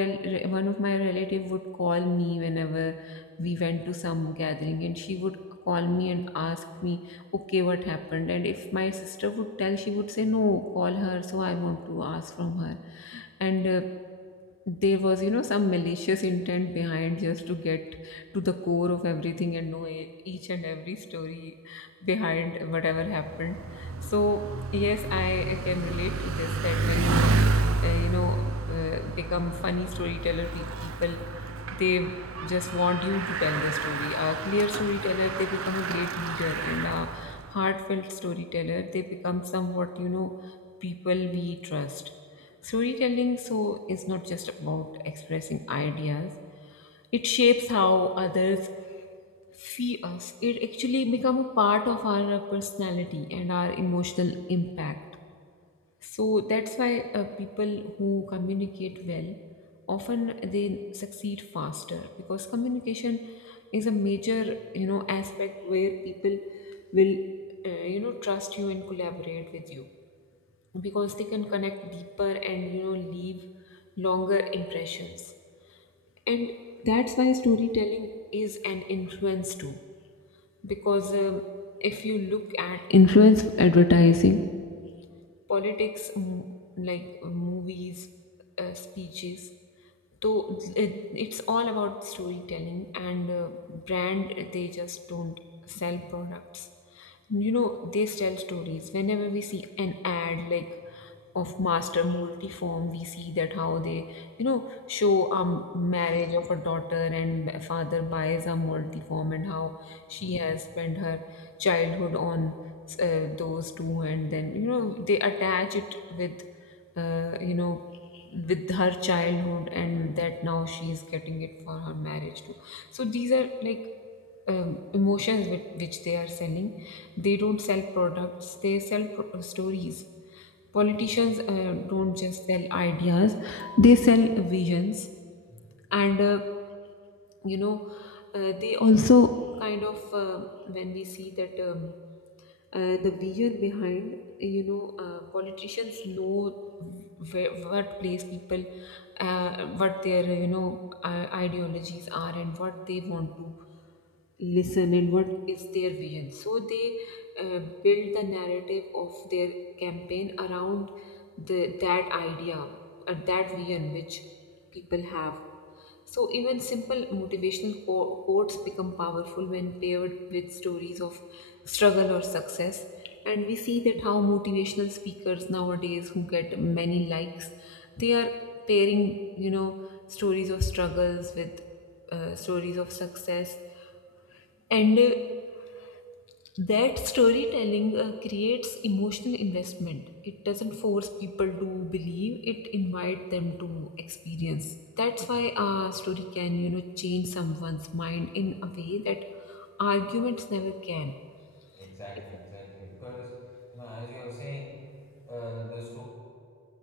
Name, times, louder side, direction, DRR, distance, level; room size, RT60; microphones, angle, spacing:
voice 1, 0.0-5.4 5.7-13.9 14.7-24.4 24.7-31.5 31.8-32.1 32.4-40.5 40.8-42.0 42.4-46.3 46.7-48.9 49.6-55.0 56.0-59.4 59.9-67.2 67.6-69.8 70.7-73.4 73.7-75.3 76.3-76.5 76.8-79.8 80.6-81.5 81.8-84.4 85.5-86.5 86.8-88.1 88.6-89.5 90.2-95.4 95.7-96.7 96.9-112.5 112.9-116.4 117.0-117.8 118.1-123.8 124.5-130.0 130.3-135.1 135.9-136.5 137.4-141.9 142.7-146.5 146.8-150.8 151.0-153.5 154.4-162.7 163.1-164.2 164.7-165.4 165.8-178.4 178.7-179.7 180.1-181.5 182.1-183.9 184.7-185.3 185.8-186.0 186.5-193.9 194.3-199.2 199.5-201.1, left 4 dB, 60° left, 9 dB, 0.7 m, -28 dB
Bicycle, 22.9-37.6, right 3 dB, 75° right, 0.8 m, -30 dB
voice 2, 105.9-106.3 110.2-110.5 135.5-135.7 184.0-184.1 201.7-203.4 203.7-204.8 205.3-206.0, left 1 dB, 15° left, -3 dB, 6.9 m, -42 dB
28.5 x 14.5 x 8.3 m, 2.3 s
head